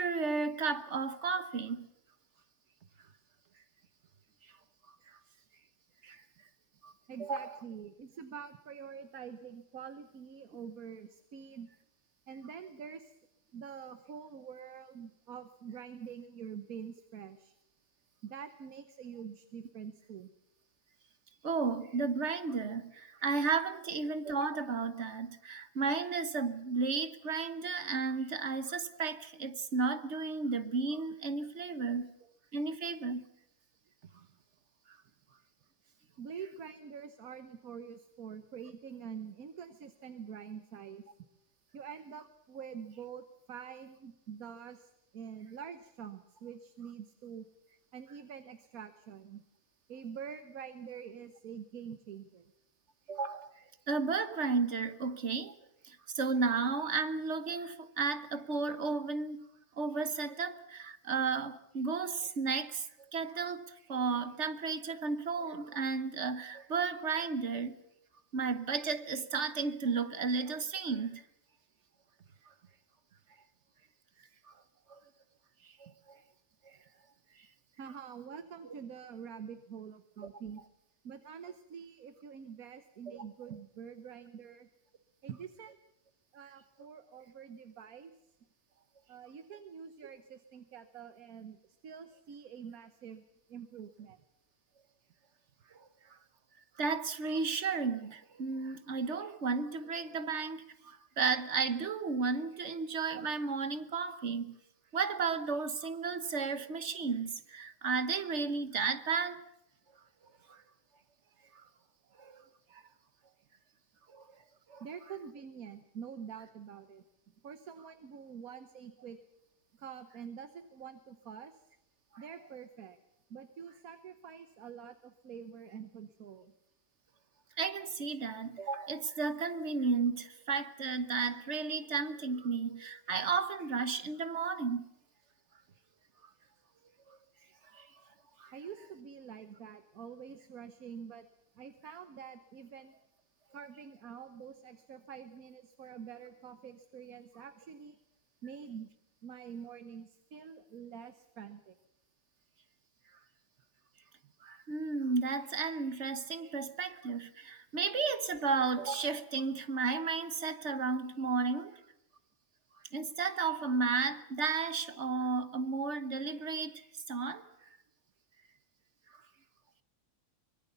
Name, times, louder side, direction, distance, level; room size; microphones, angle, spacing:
voice 1, 0.0-1.9 6.0-6.2 6.8-6.9 7.2-7.5 21.4-32.1 32.5-33.3 53.1-53.5 53.9-55.6 55.8-59.4 59.8-67.8 68.3-71.2 74.9-75.0 83.1-83.2 96.8-104.6 104.9-109.4 110.5-110.6 112.2-112.4 112.7-112.8 114.1-114.2 114.7-114.8 127.6-134.9 137.7-137.9 138.4-138.5 154.4-161.8 162.9-167.4, right 4 dB, 55° right, 1.4 m, -33 dB
voice 2, 7.1-11.7 12.3-13.1 13.5-17.5 18.2-20.3 36.2-41.0 41.7-47.5 47.9-49.4 49.9-52.5 75.9-76.0 77.8-80.6 81.0-84.7 85.2-85.8 86.3-88.1 89.1-91.6 91.8-93.2 93.5-94.2 114.8-117.0 117.4-119.2 119.8-121.6 122.2-123.0 123.3-126.5 138.5-141.3 141.6-142.9 143.5-148.0 148.4-148.9 149.2-151.7 154.2-154.3 156.4-156.5, right 7 dB, 80° right, 1.5 m, -46 dB
24.0 x 22.5 x 6.9 m
omnidirectional pair, 1.5 m